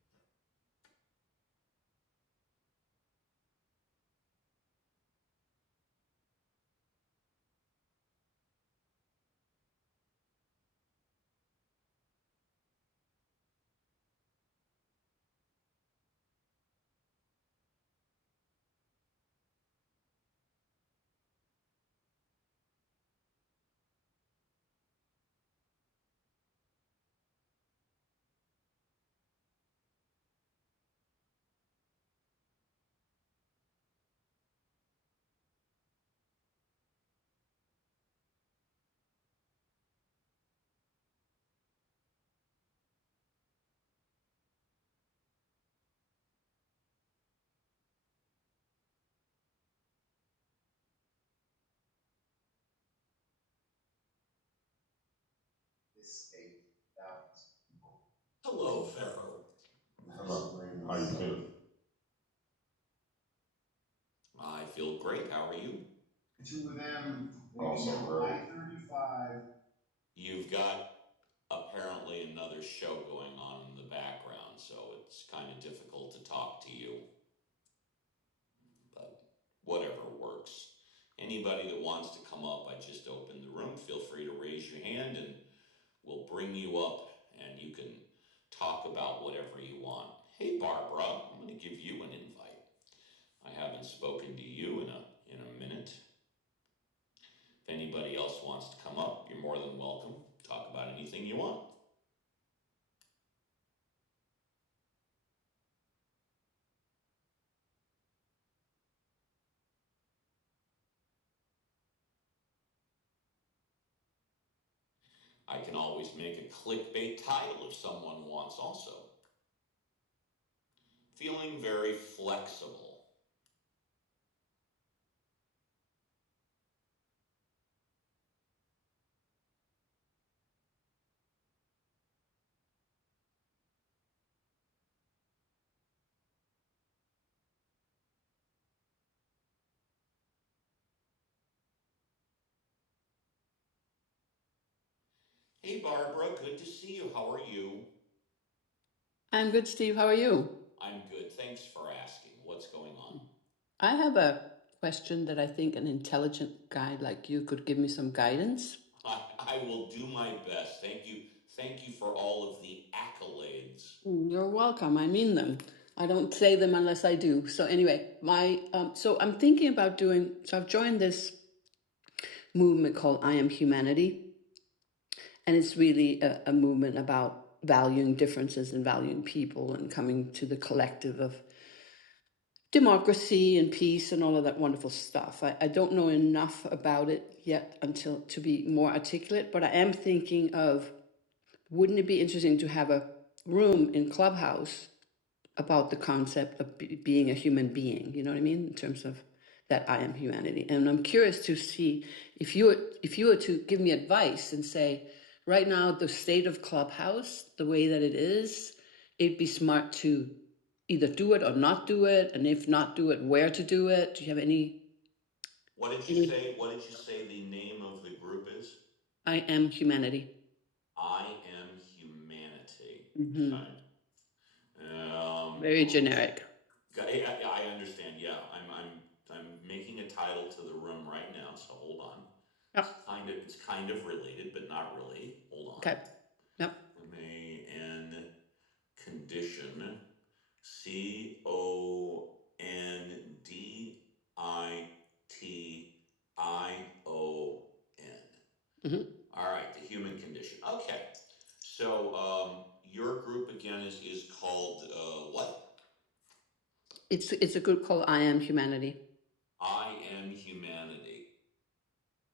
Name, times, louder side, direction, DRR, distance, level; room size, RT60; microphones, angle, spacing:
voice 1, 56.0-56.5 57.0-57.2 57.8-57.9 58.7-58.8 60.0-61.5 66.4-69.4, right 1 dB, 10° left, -5 dB, 2.2 m, -39 dB
voice 2, 58.4-59.7 64.3-65.8 70.2-70.8 71.5-77.0 78.9-79.1 79.7-85.4 86.0-88.0 88.5-92.5 93.0-96.0 97.2-97.3 97.7-101.6 115.5-119.0 121.2-123.0 145.6-147.8 150.8-153.2 159.0-161.2 161.5-164.0 215.8-218.8 221.0-223.8 224.7-226.0 226.9-229.0 229.3-232.2 233.1-235.9 237.0-238.3 239.0-240.0 240.6-242.2 242.6-243.9 244.4-244.8 245.3-245.8 246.4-247.6 248.0-248.2 249.3-255.5 259.6-261.2, left 2 dB, 80° left, 4 dB, 1.4 m, -40 dB
voice 3, 149.3-150.5 153.8-154.4 154.8-158.8 164.0-165.6 166.0-171.3 172.2-174.2 175.2-177.3 177.6-181.8 182.7-190.9 191.7-193.1 193.5-194.9 195.6-199.2 199.7-205.0 205.5-208.7 209.2-210.3 210.9-214.7 216.1-216.3 219.3-220.2 223.2-223.6 225.6-226.5 232.7-232.9 235.8-236.0 236.6-236.7 248.8-249.1 257.1-258.9, left 5 dB, 40° left, 14 dB, 0.3 m, -28 dB
11.0 x 3.9 x 4.5 m, 0.71 s
head